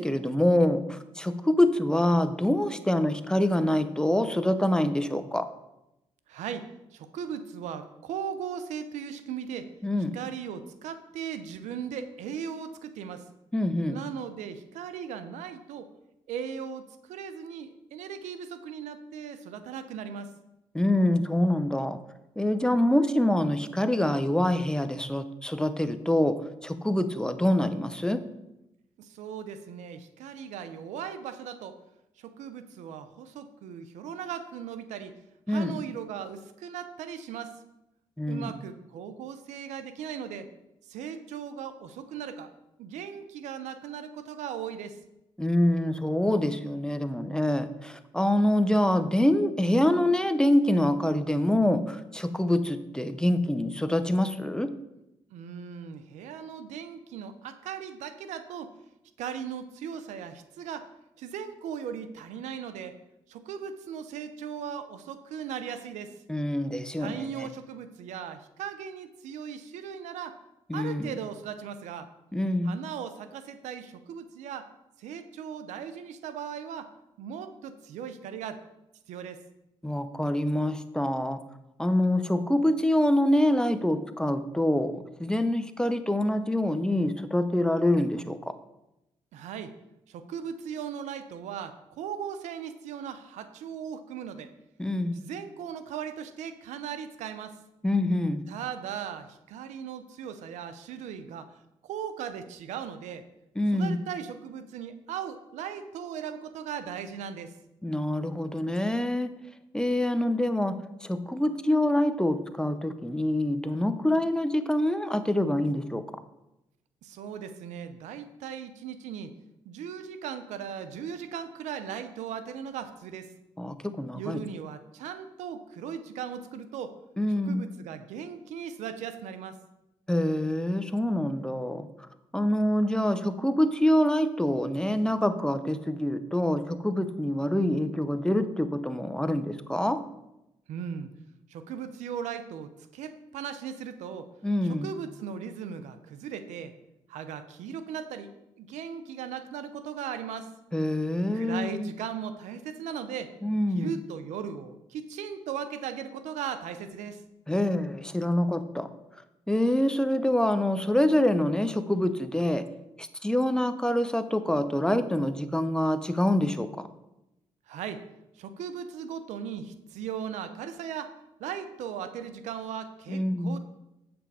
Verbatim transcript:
けれども、植物はどうしてあの光がないと育たないんでしょうか？はい。植物は光合成という仕組みでうん。光を使って自分で栄養を作っています。うんうん。なので光がないと栄養を作れずにエネルギー不足になって育たなくなります。うん、そうなんだ。えーじゃあもしもあの光が弱い部屋で育育てると植物はどうなります？そうですね。光が弱い場所だと植物は細くひょろ長く伸びたり葉のうん。色が薄くなったりします。ううまくん。光合成ができないので成長が遅くなるか元気がなくなることが多いです。うーん、そうですよね、でもね。あの、じゃあ、でん部屋のね、電気の明かりでも植物って元気に育ちます？うーん、部屋の電気の明かりだけだと光の強さや質が自然光より足りないので植物の成長は遅くなりやすいです。うん、ですよ観葉ね。植物や日陰に強い種類ならうある程ん。度育ちますが、うん。花を咲かせたい植物や成長を大事にした場合はもっと強い光が必要です。わかりました。あの、植物用のね、ライトを使うと、自然の光と同じように育てられるんでしょうか？はい。植物用のライトは光合成に必要な波長を含むので、うん。自然光の代わりとしてかなり使えます。うんうん。ただ、光の強さや種類が効果で違うので、う育てたん。い植物に合うライトを選ぶことが大事なんです。なるほどね。えー、あの、では、植物用ライトを使うときに、どのくらいの時間当てればいいんでしょうか？そうですね。だいたいいちにちにじゅうじかんかんからじゅうよじかんくらいライトを当てるのが普通です。あー、結構長い夜にね。はちゃんと黒い時間を作るとう植物ん。が元気に育ちやすくなります。へえ、そうなんだ。あの、じゃあ、植物用ライトをね、長く当てすぎると、植物に悪い影響が出るっていうこともあるんですか？うん。植物用ライトをつけっぱなしにするとう植ん。物のリズムが崩れて葉が黄色くなったり元気がなくなることがあります。へ暗い時え。間も大切なのうで昼とん。夜をきちんと分けてあげることが大切です。ええ、知らなかった。ええ、それでは、あの、それぞれのね、植物で必要な明るさとか、あとライトの時間が違うんでしょうか？はい。植物ごとに必要な明るさやライトを当てる時間はう結構ん。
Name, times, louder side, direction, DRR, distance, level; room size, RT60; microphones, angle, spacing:
voice 1, 0.0-5.5 9.8-10.2 13.5-14.0 20.7-22.0 22.4-26.3 26.6-28.2 35.5-35.7 38.2-38.5 45.4-54.7 66.3-67.5 70.7-71.1 72.3-72.7 79.8-81.4 81.8-88.5 94.8-95.2 97.8-98.4 103.6-104.0 107.8-109.3 109.7-110.7 111.0-116.0 123.6-124.4 127.2-127.7 130.1-131.9 132.3-140.0 144.4-144.9 150.7-151.9 153.4-153.9 157.5-158.9 159.5-162.6 163.0-166.9 173.1-173.6, left 1 dB, 5° left, 11 dB, 0.8 m, -26 dB
voice 2, 6.3-9.7 10.1-13.3 13.9-15.9 16.3-20.3 29.0-31.8 32.2-35.1 35.5-37.6 38.3-40.5 40.9-42.5 42.8-45.0 55.3-58.7 59.2-60.9 61.2-63.0 63.3-66.1 67.0-70.4 70.7-72.1 72.6-74.7 75.0-76.9 77.2-78.6 79.1-79.4 89.3-89.7 90.1-94.5 95.1-97.6 98.5-101.5 101.8-103.3 103.7-107.5 117.0-119.3 119.6-123.3 124.1-127.0 127.4-129.6 140.7-141.1 141.5-144.3 144.7-146.7 147.1-148.3 148.6-150.5 151.3-153.4 153.7-157.2 167.7-168.0 168.4-173.6, right 8 dB, 80° right, 11 dB, 0.6 m, -38 dB
8.2 x 6.1 x 4.8 m, 0.90 s
supercardioid pair, 55°, 12 cm